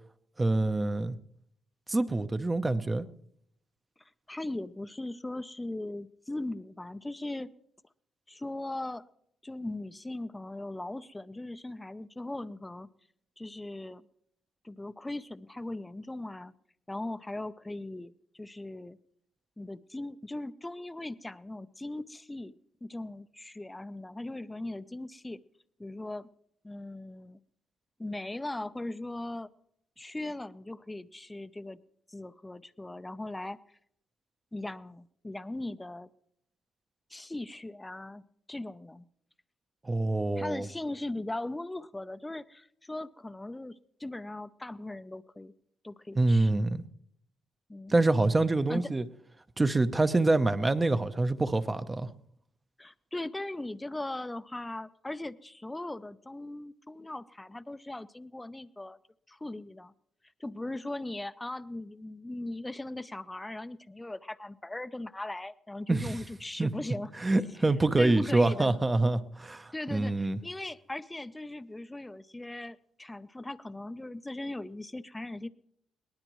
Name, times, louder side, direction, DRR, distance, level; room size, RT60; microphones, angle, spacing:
voice 1, 0.4-1.2 1.9-3.1 39.8-40.7 46.2-46.8 47.9-49.0 49.6-52.1 65.9-66.2 66.6-66.7 67.2-70.4, right 2 dB, 20° right, 10 dB, 0.8 m, -26 dB
voice 2, 4.3-7.5 8.3-9.1 9.4-12.9 13.4-14.1 14.6-16.5 16.9-19.0 19.6-22.5 22.8-25.4 25.8-26.3 26.6-27.4 28.0-29.5 30.0-31.8 32.1-33.6 34.5-36.1 37.1-38.2 38.5-39.1 40.4-45.5 45.8-46.5 47.7-48.0 48.7-48.9 52.8-59.0 59.3-59.9 60.4-67.4 68.0-68.8 69.7-75.5, left 2 dB, 15° left, 14 dB, 0.6 m, -39 dB
22.0 x 19.0 x 3.1 m, 0.71 s
cardioid pair, 90°, 0 cm